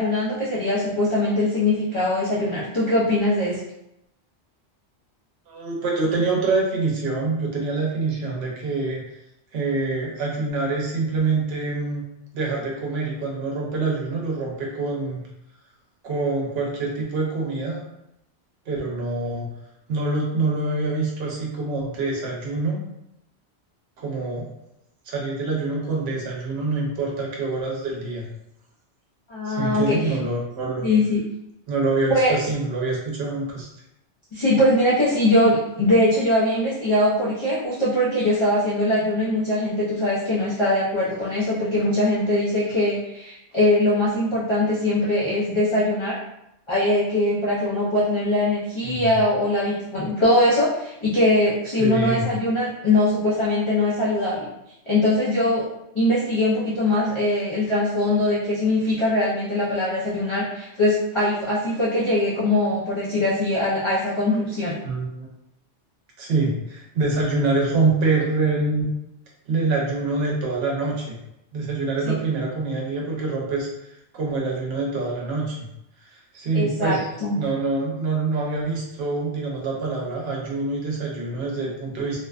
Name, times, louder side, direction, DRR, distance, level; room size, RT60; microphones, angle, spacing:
voice 1, 0.0-3.6 29.3-30.1 30.8-31.2 32.1-32.4 34.3-46.2 46.7-54.5 54.9-55.7 55.9-64.8 72.1-72.2 76.5-77.0 77.2-77.3, left 1 dB, 50° left, -8 dB, 0.3 m, -21 dB
voice 2, 5.5-9.0 9.5-12.0 12.3-15.2 16.0-17.8 18.7-19.5 19.9-22.8 24.0-24.5 25.0-28.3 29.4-30.9 31.7-33.7 48.8-49.1 51.8-52.2 64.8-65.3 66.2-68.9 69.5-71.2 71.5-73.7 74.1-75.7 76.0-77.0 77.4-82.2, right 3 dB, 65° right, -2 dB, 0.9 m, -25 dB
2.5 x 2.1 x 2.3 m, 0.85 s
omnidirectional pair, 1.2 m